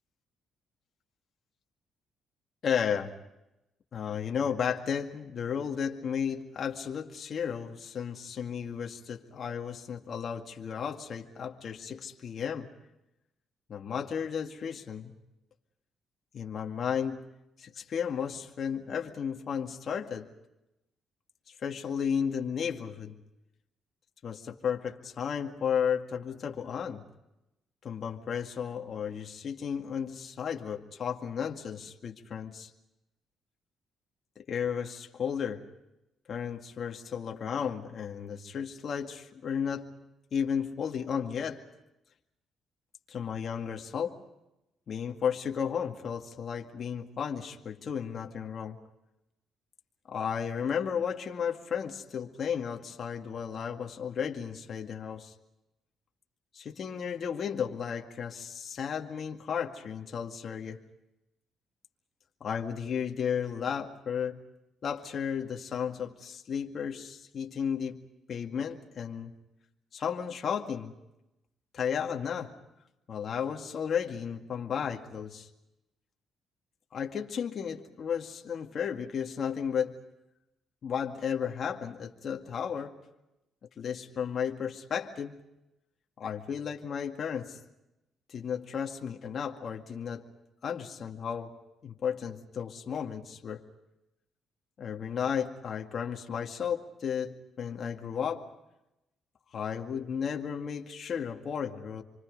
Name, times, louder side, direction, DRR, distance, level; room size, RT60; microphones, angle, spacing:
voice 1, 2.6-3.2 3.9-12.7 13.7-15.1 16.3-17.2 17.6-20.3 21.5-23.2 24.2-27.0 27.8-32.7 34.4-35.6 36.3-39.9 40.3-41.6 43.1-44.2 44.9-48.8 50.1-55.3 56.5-60.8 62.4-64.4 64.8-68.0 68.3-69.3 69.9-70.9 71.7-72.5 73.1-75.5 76.9-80.0 80.8-83.0 83.8-85.4 86.2-87.6 88.3-90.3 90.6-91.6 91.8-93.6 94.8-98.5 99.5-102.0, left 7 dB, 55° left, 2 dB, 2.1 m, -34 dB
27.5 x 24.5 x 5.3 m, 0.91 s
cardioid pair, 90°, 0 cm